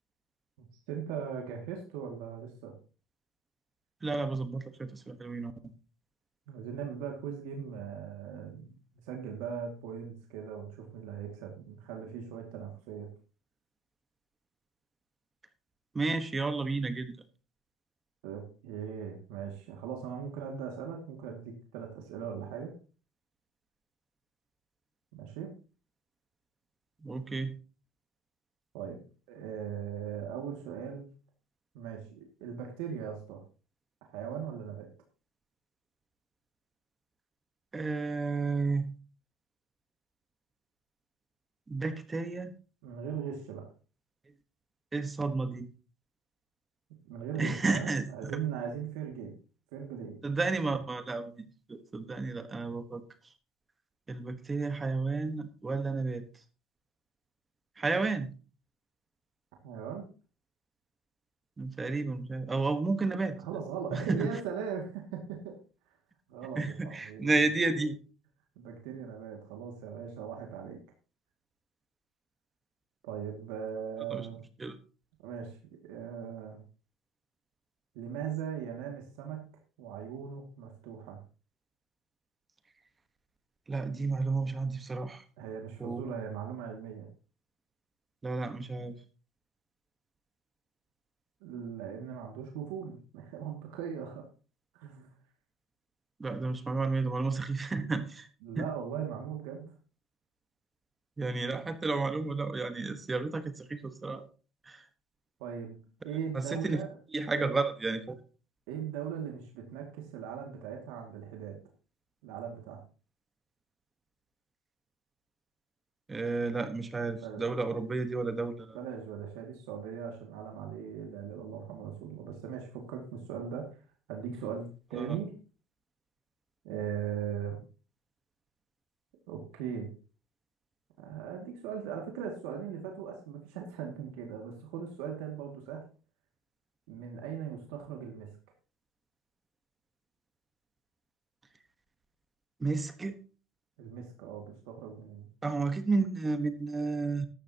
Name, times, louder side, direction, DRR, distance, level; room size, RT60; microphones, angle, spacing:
voice 1, 0.9-2.7 6.5-13.1 18.2-22.7 25.1-25.5 28.7-29.0 29.3-31.1 31.7-33.4 34.1-34.9 42.8-43.7 47.0-49.4 49.7-50.2 59.6-60.0 63.4-65.5 66.3-67.3 67.7-67.9 68.6-70.8 73.0-74.4 75.2-75.6 75.8-76.6 77.9-79.5 79.8-81.2 85.4-87.1 91.4-94.2 94.7-95.2 98.4-99.7 105.4-105.8 106.0-106.9 107.3-107.5 108.7-111.6 112.2-112.8 117.2-117.5 118.7-123.8 124.1-125.3 126.6-127.6 129.3-129.9 131.0-135.9 136.9-138.3 143.8-145.3, right 7 dB, 90° right, 2 dB, 2.1 m, -39 dB
voice 2, 4.0-5.5 15.9-17.1 27.0-27.5 37.7-38.9 41.7-42.5 44.9-45.7 47.4-48.3 50.2-53.0 54.1-56.2 57.8-58.3 61.6-63.4 63.9-64.3 66.5-68.0 74.1-74.3 74.6-74.8 83.7-85.2 85.8-86.0 88.2-88.9 96.2-98.3 98.6-98.7 101.2-104.2 104.7-104.8 106.3-106.8 107.1-108.2 116.1-118.8 124.9-125.2 142.6-143.2 145.4-147.3, right 3 dB, 15° right, 10 dB, 1.2 m, -32 dB
13.5 x 12.0 x 2.9 m, 0.35 s
cardioid pair, 140°, 0 cm